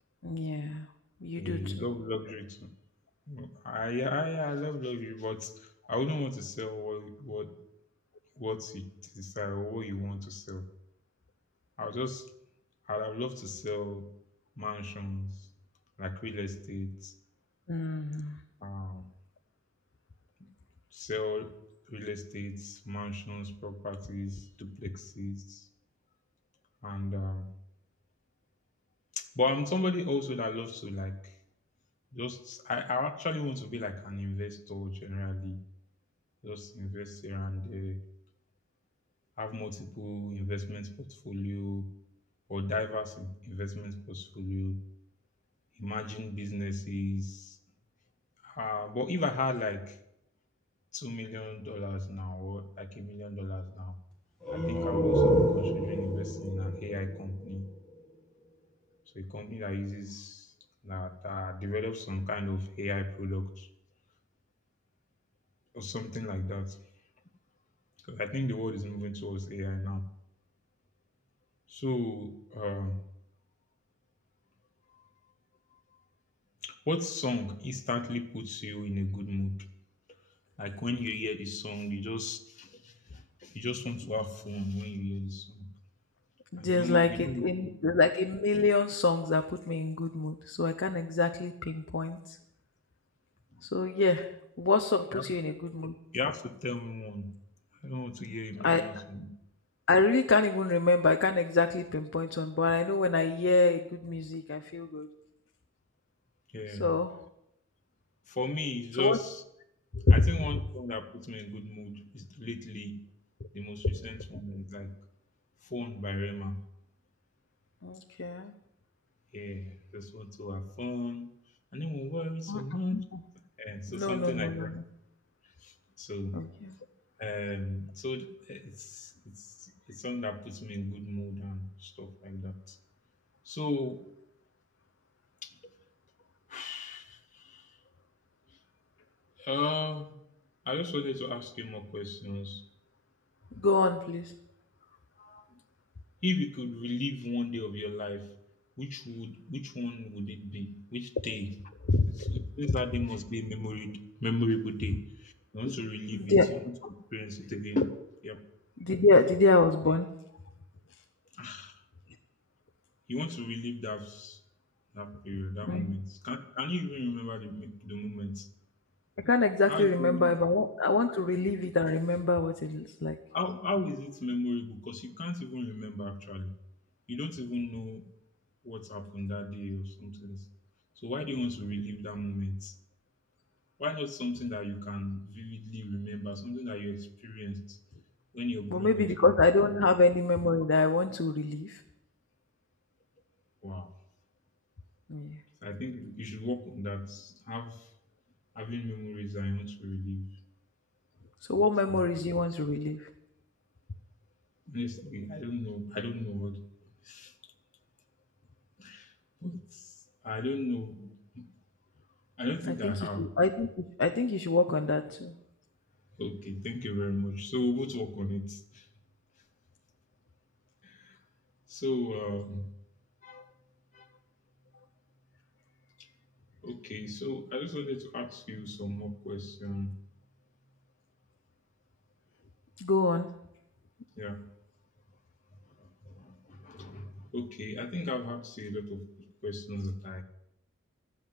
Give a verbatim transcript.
Yeah, you do You too. love luxury too. No, I I I love luxury, but I wouldn't want to sell what what what you desire or what you want to sell. I'll just I'd have loved to sell mansions, like real estate, um, sell real estate, mansions, properties, duplexes, and um, but I'm somebody also that loves to like just I, I actually want to be like an investor generally. Just invest here and there, have multiple investment portfolio or diverse in- investment portfolio, imagine businesses. Uh, but if I had like two million dollars now or like a million dollars now, I think I would also be considering investing in an A I company. So a company that uses that uh, develops some kind of A I product or something like that. Because I think the world is moving towards A I now. So, um, what song instantly puts you in a good mood? Like when you hear the song, you just you just want to have fun when you hear the song. And you There's don't like you it, don't it know. there's like a million songs that put me in good mood, so I can't exactly pinpoint. So yeah, what song You puts you have, in a good mood? you have to tell me one. I don't want to hear a I million songs. I really can't even remember. I can't exactly pinpoint one, but I know when I hear good music, I feel good. Yeah. So For me, it's so what? just I think one song that puts me in good mood is lately the most recent one is like Phone by Rema. Okay. Yeah, just want to have fun. I don't want to worry so much. And so No, no, something no, like no, that. no. So Okay. um so it's it's it's something that puts me in good mood and stuff like that. So uh I just wanted to ask you more questions. Go on, please. If you could relive one day of your life, which would which one would it be? Which day? Since that day must be a memory memorable day. You want to relive it, you want Yeah. to experience it again. Yep. The day, the day I was born. You want to relive that that period, that Mm. moment. Can can you even remember the mo- the moment? I can't How exactly is remember, it, but I want, I want to relive it and remember what it looks like. how, how is it memorable? Because you can't even remember actually. You don't even know what happened that day or something. So why do you want to relive that moment? Why not something that you can vividly remember, something that you experienced when you're But growing maybe up? because I don't have any memory that I want to relive. Wow. Yeah. So I think you should work on that. Have having memories that you want to relive. So what So memories do you want to relive? honestly, I don't know. I don't know what, but I don't know. I don't I think I think you should. have. I think you, I think you should work on that too. Okay, thank you very much. So we'll both work on it. So um, okay, so I just wanted to ask you some more questions. Go on. Yeah. Okay, I think I've asked you a lot of questions that I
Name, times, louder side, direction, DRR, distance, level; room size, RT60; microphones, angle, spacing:
voice 1, 0.2-0.9 1.2-1.9 17.7-18.4 86.5-92.4 93.6-94.3 94.6-95.9 98.6-99.0 99.9-105.1 106.7-107.2 109.0-109.2 109.9-110.3 117.8-118.5 122.5-122.6 122.9-123.2 123.9-124.8 126.3-126.7 143.6-144.3 151.9-152.4 152.7-152.8 156.1-156.5 158.8-160.1 165.7-165.9 169.2-173.2 188.7-191.8 195.1-195.4 201.5-203.1 212.7-215.3 232.8-233.3, left 3 dB, 60° left, 7 dB, 0.7 m, -26 dB
voice 2, 1.4-2.7 3.3-7.6 8.4-10.6 11.8-12.3 12.9-14.1 14.6-15.3 16.0-17.1 18.6-19.0 20.9-21.5 21.9-25.7 26.8-27.5 29.2-31.3 32.1-35.6 36.4-38.0 39.4-41.8 42.5-44.8 45.8-47.6 48.4-50.0 50.9-53.9 54.5-57.6 59.1-60.5 60.8-63.7 65.7-66.8 68.1-70.1 71.7-73.0 76.6-79.5 80.6-82.9 83.4-85.7 86.6-87.7 95.1-95.2 96.1-97.3 97.8-99.3 106.5-106.9 108.3-109.4 110.1-113.0 113.5-115.0 115.7-116.6 119.3-121.3 121.7-123.0 123.6-124.7 125.6-125.7 126.0-126.3 127.2-132.8 133.4-134.0 135.4-135.5 136.5-137.7 139.4-140.1 140.7-142.6 145.2-145.5 146.2-148.3 148.8-151.5 152.1-156.7 157.1-157.9 158.2-158.4 161.3-161.7 163.1-164.4 164.9-168.5 169.7-170.3 173.3-176.5 177.1-178.0 178.6-180.4 181.0-182.7 183.8-187.8 188.3-189.3 189.7-189.9 193.6-193.9 195.6-197.9 198.5-200.3 201.9-202.0 204.7-206.6 207.0-207.3 208.8-209.1 209.4-209.9 210.2-211.5 212.4-213.3 216.2-218.9 220.8-221.2 221.7-222.7 223.2-223.5 223.9-224.1 226.6-230.0 234.2-234.5 235.8-239.1 239.4-240.2, left 2 dB, 35° left, 5 dB, 1.1 m, -36 dB
sound 1, 54.4-58.0, right 1 dB, 5° left, 2.4 m, -29 dB
13.0 x 7.6 x 9.1 m, 0.79 s
head